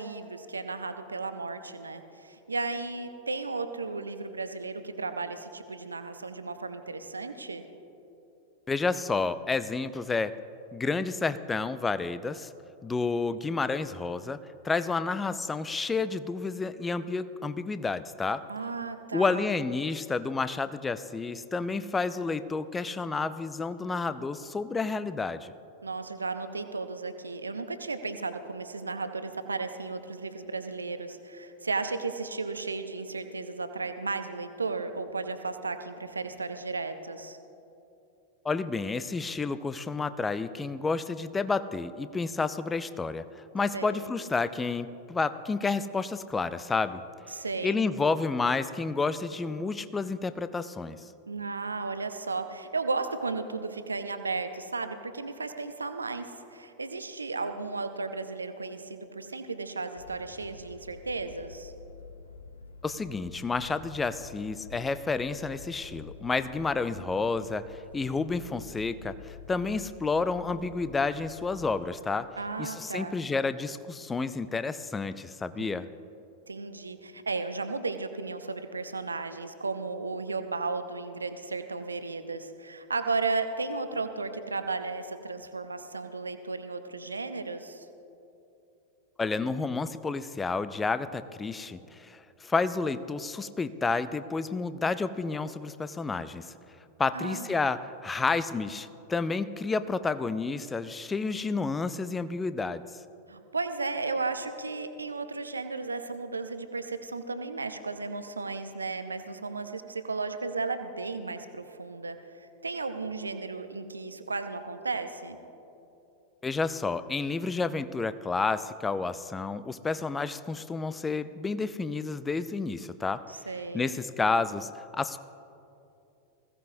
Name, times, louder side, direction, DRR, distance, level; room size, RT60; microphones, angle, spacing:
voice 1, 0.0-7.7 18.5-19.5 25.8-37.4 43.7-44.1 47.3-47.8 51.3-61.7 72.4-73.2 75.6-75.7 76.5-87.9 97.1-97.5 103.3-115.4 123.3-123.9, right 3 dB, 75° right, 9 dB, 0.8 m, -34 dB
voice 2, 8.7-10.3 10.7-12.5 12.8-14.4 14.6-18.4 19.1-25.5 38.4-47.0 47.6-51.1 62.8-72.3 72.6-75.9 89.2-96.5 97.0-102.8 116.4-123.2 123.7-125.2, left 4 dB, 15° left, 13 dB, 0.5 m, -30 dB
sound 1, 59.9-71.9, left 4 dB, 70° left, 0.8 m, -48 dB
20.5 x 16.0 x 2.7 m, 2.8 s
figure-of-eight pair, 90°, 0 cm